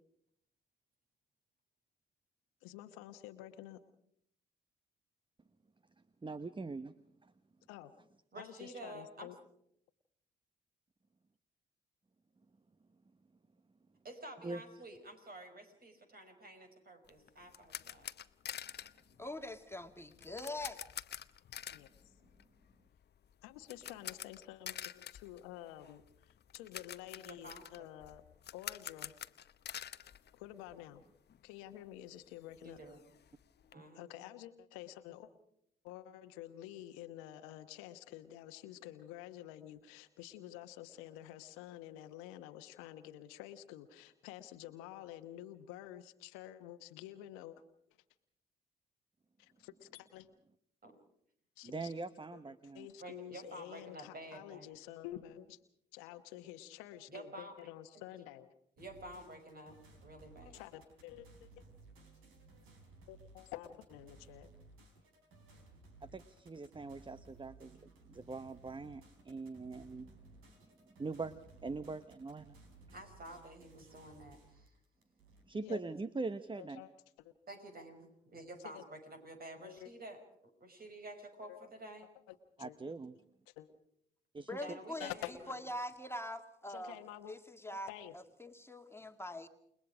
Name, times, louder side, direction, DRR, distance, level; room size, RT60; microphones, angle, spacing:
voice 1, 2.6-3.8 7.7-7.9 8.4-9.4 21.7-21.9 23.4-28.2 28.5-29.2 30.3-31.0 31.4-32.8 33.9-35.3 35.8-47.6 49.4-50.3 51.6-51.9 52.3-55.6 55.9-58.5 60.4-61.6 63.1-64.5 75.5-75.8 76.6-76.9 77.2-77.3 78.6-78.8 79.6-79.9 81.4-81.6 82.3-82.9 83.5-83.7 84.4-84.5 85.0-85.3 86.7-87.3 87.7-88.1, left 13 dB, 80° left, 10 dB, 1.2 m, -49 dB
voice 2, 6.2-6.9 7.2-7.3 14.4-14.6 51.6-52.9 66.0-70.4 71.0-72.6 75.5-76.8 82.6-83.1 84.3-84.6, right 3 dB, 25° right, 14 dB, 1.0 m, -42 dB
voice 3, 8.3-9.3 14.0-18.1 23.9-24.0 27.2-27.9 32.6-33.0 33.7-34.1 50.8-51.0 53.0-54.7 57.1-57.6 57.9-58.1 58.8-60.6 72.9-74.7 77.5-80.2 80.6-82.1 84.6-85.6, right 1 dB, 45° right, 5 dB, 5.6 m, -50 dB
sound 1, 17.1-31.0 31.3-31.4 31.8-31.9 32.2-33.7, left 10 dB, 50° left, 0.8 m, -48 dB
voice 4, 19.2-20.8 84.5-87.0 87.3-89.5, left 1 dB, 10° left, 6 dB, 2.1 m, -43 dB
sound 2, 58.8-75.4, right 3 dB, 70° right, 4.3 m, -60 dB
29.5 x 20.0 x 5.0 m, 0.71 s
hypercardioid pair, 45°, 21 cm